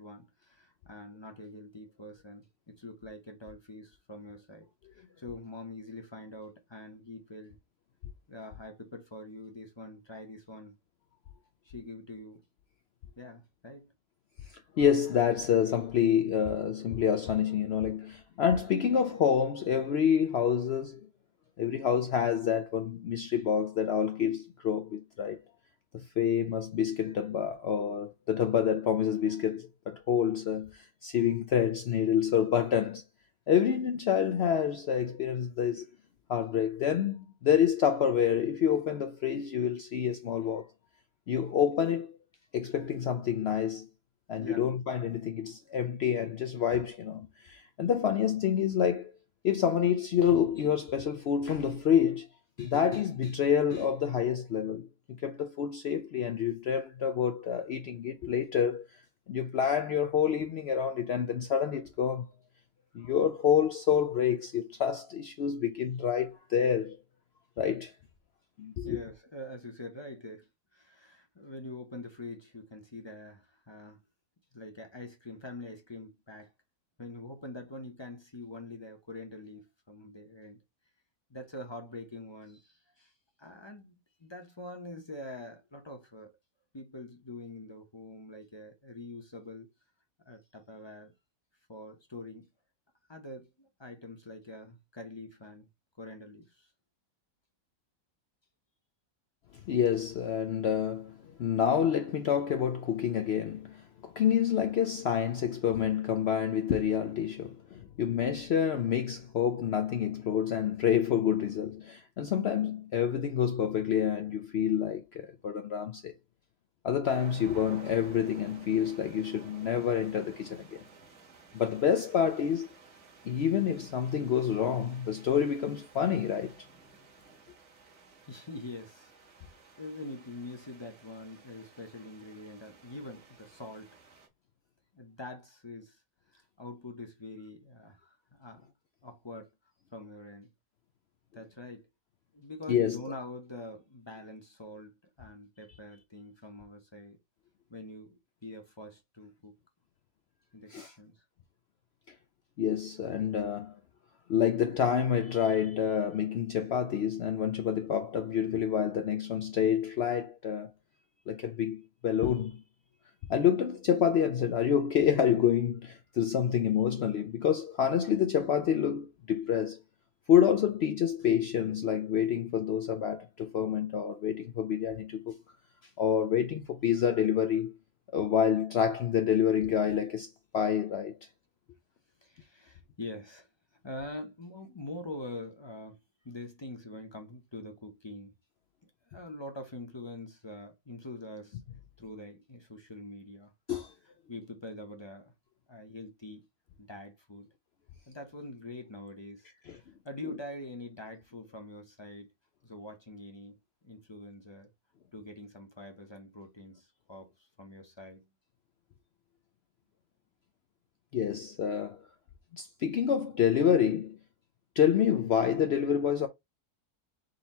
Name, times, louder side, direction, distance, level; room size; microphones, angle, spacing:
voice 1, 0.0-4.7 4.9-7.6 8.3-10.7 11.6-12.4 13.2-13.9 44.4-44.7 68.8-74.0 74.5-76.5 77.0-80.6 81.3-83.1 83.4-86.3 86.7-89.7 90.3-91.1 91.7-92.5 93.1-95.7 96.0-96.7 128.3-129.5 129.8-134.0 134.9-136.0 136.3-138.7 139.0-139.5 139.9-140.5 141.3-141.9 142.3-147.2 147.7-149.5 150.5-151.2 182.2-183.5 183.8-186.0 186.2-188.3 188.8-191.6 192.0-193.5 194.3-195.3 195.7-196.5 196.8-197.5 198.1-199.5 200.0-202.3 202.6-203.5 203.8-204.7 205.1-208.3, left 2 dB, 25° left, 0.6 m, -44 dB
voice 2, 14.8-21.1 21.6-25.4 25.9-33.0 33.5-35.9 36.3-40.7 41.3-42.2 42.5-43.9 44.3-49.1 49.4-52.3 52.6-58.9 59.3-62.3 62.9-67.0 67.6-67.9 68.6-69.0 99.7-116.1 116.8-120.8 121.5-122.7 123.2-126.6 142.7-143.0 150.7-150.9 152.6-153.8 154.3-160.7 161.3-162.6 163.3-169.8 170.3-175.4 176.0-177.7 178.1-181.2 193.7-193.9 199.7-199.8 211.1-212.0 212.5-214.2 214.8-216.3, left 8 dB, 75° left, 0.6 m, -28 dB
rain with thunders, 117.1-134.3, right 4 dB, 50° right, 1.4 m, -54 dB
4.0 x 2.7 x 4.1 m
omnidirectional pair, 1.6 m